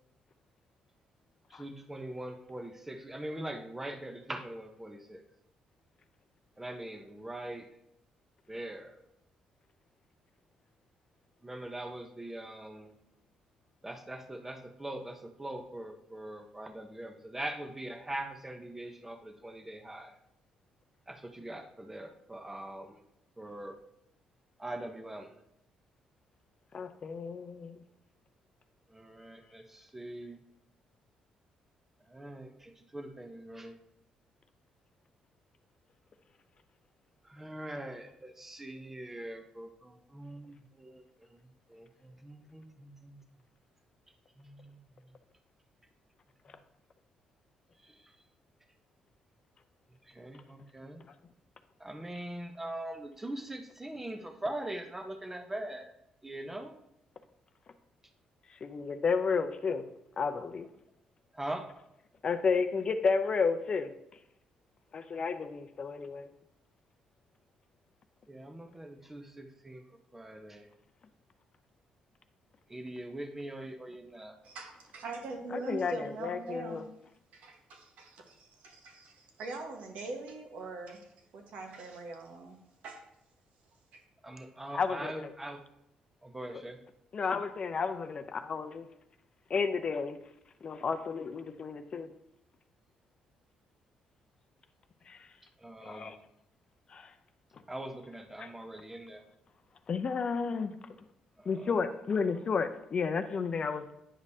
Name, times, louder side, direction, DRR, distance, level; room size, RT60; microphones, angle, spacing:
voice 1, 1.5-5.2 6.6-7.7 8.5-8.9 11.4-12.9 13.8-20.1 21.1-23.0 23.4-23.8 24.6-25.3 28.9-30.4 32.1-33.8 37.2-41.0 41.3-41.4 41.7-43.2 44.4-44.8 47.8-47.9 50.1-51.0 51.8-55.9 56.2-56.7 61.3-61.7 68.3-69.8 70.1-70.7 72.7-74.3 84.2-85.6 86.2-86.8 95.6-96.1 97.7-99.2 101.4-101.7, right 1 dB, 10° right, 6 dB, 0.8 m, -42 dB
voice 2, 26.7-27.8 58.5-59.9 60.2-60.7 62.2-63.9 64.9-66.3 75.5-76.8 84.7-85.3 86.5-86.6 87.1-88.9 89.5-90.2 90.6-92.1 95.1-95.3 95.8-96.2 96.9-97.1 98.4-98.5 99.9-100.7 101.4-103.9, left 5 dB, 45° left, 9 dB, 0.5 m, -32 dB
voice 3, 74.5-76.8 77.3-83.0 83.9-84.0, right 3 dB, 75° right, 2 dB, 1.3 m, -43 dB
9.7 x 5.2 x 2.7 m, 0.81 s
cardioid pair, 100°, 2 cm